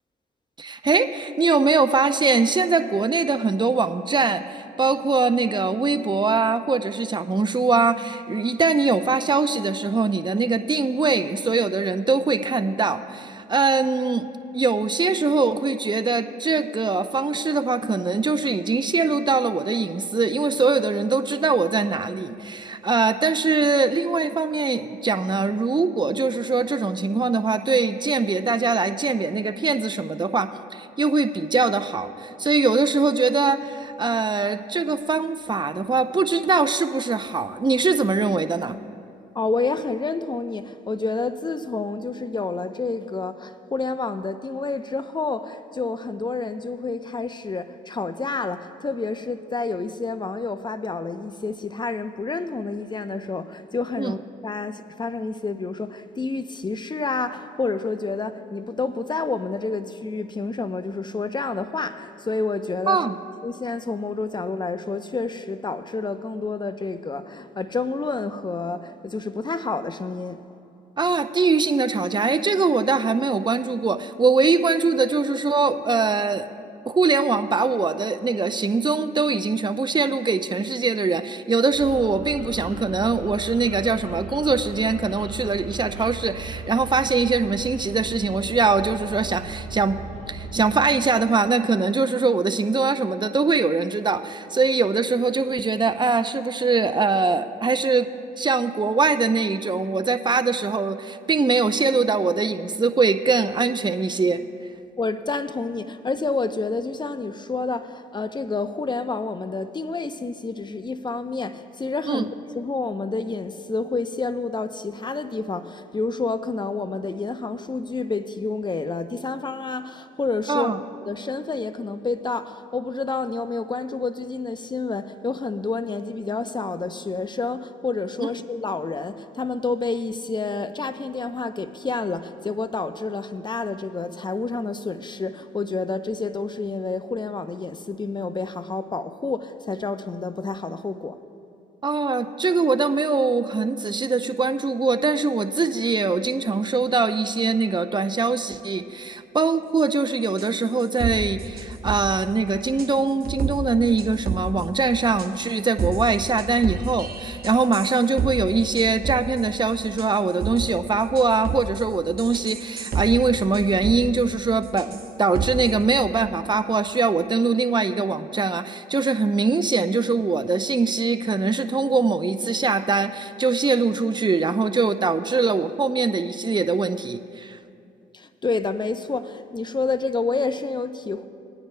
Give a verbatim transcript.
嘿，你有没有发现，现在国内的很多网站，包括那个微博啊，或者是小红书啊，一旦你有发消息的时候，你的那个定位，所有的人都会看到。嗯，有些时候我会觉得这个方式的话，可能就是已经泄露到了我的隐私，因为所有的人都知道我在哪里。呃，但是另外一方面讲呢，如果就是说这种情况的话，对鉴别大家来鉴别那个骗子什么的话，又会比较的好。所以有的时候觉得，呃，这个方法的话，不知道是不是好，你是怎么认为的呢？哦，我也很认同你。我觉得自从就是有了这个互联网的定位之后，就很多人就会开始吵架了。特别是在有一些网友发表了一些其他人不认同的意见的时候，就很容易发发生一些，比如说地域歧视啊，或者说觉得你不都不在我们的这个区域，凭什么就是说这样的话？所以我觉得出现从某种角度来说，确实导致了更多的这个呃争论和就是不太好的声音。啊，地域性的吵架，哎，这个我倒还没有关注过。我唯一关注的就是说，呃，互联网把我的那个行踪都已经全部泄露给全世界的人。有的时候我并不想，可能我是那个叫什么工作时间，可能我去了一下超市，然后发现一些什么新奇的事情，我需要就是说想想。想发一下的话，那可能就是说我的行踪啊什么的都会有人知道，所以有的时候就会觉得啊，是不是呃还是像国外的那一种，我在发的时候并没有泄露到我的隐私，会更安全一些。我赞同你，而且我觉得就像你说的，呃，这个互联网我们的定位信息只是一方面，其实很多时候我们的隐私会泄露到其他的地方，比如说可能我们的银行数据被提供给了第三方啊，或者说我们的身份也可能被盗。我不知道你有没有关注过最近的新闻，有很多年纪比较小的学生或者说是老人，他们都被一些诈骗电话给骗了，结果导致了很大的这个财务上的损失。我觉得这些都是因为互联网的隐私并没有被好好保护才造成的不太好的后果。哦，这个我倒没有很仔细的去关注过，但是我自己也有经常收到一些那个短消息，包括就是有的时候在呃那个京东京东的那一个什么网站上去在国外下单以后，然后马上就会有一些诈骗的消息说啊我的东西有发货啊，或者说我的东西啊因为什么原因就是说本导致那个没有办法发货，需要我登录另外一个网站啊，就是很明显就是我的信息可能是通过某一次下单就泄露出去，然后就导致了我后面的一系列的问题。对的，没错，你说的这个我也深有体会。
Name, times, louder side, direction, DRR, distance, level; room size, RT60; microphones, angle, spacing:
voice 1, 0.6-14.3 14.5-38.8 54.0-54.1 62.9-63.2 71.0-76.5 76.9-90.0 90.3-98.1 98.4-104.4 112.1-112.2 120.5-120.8 141.8-177.6, right 4 dB, 25° right, 11 dB, 0.6 m, -22 dB
voice 2, 39.3-63.1 63.4-70.4 105.0-112.3 112.6-120.8 121.1-141.2 178.1-181.3, left 3 dB, 25° left, 11 dB, 0.7 m, -29 dB
sound 1, 81.7-90.8, right 2 dB, 85° left, 1.5 m, -37 dB
sound 2, 149.8-149.9 150.4-150.5 150.8-152.0 152.6-152.9 153.2-153.6 154.0-154.6 155.2-155.5 155.8-158.4 158.6-159.4 160.0-160.7 161.2-161.8 162.2-163.1 163.4-164.0 164.6-165.1 165.3-165.7, right 6 dB, 60° right, 1.0 m, -29 dB
19.0 x 9.5 x 2.2 m, 2.6 s
supercardioid pair, 50°, 18 cm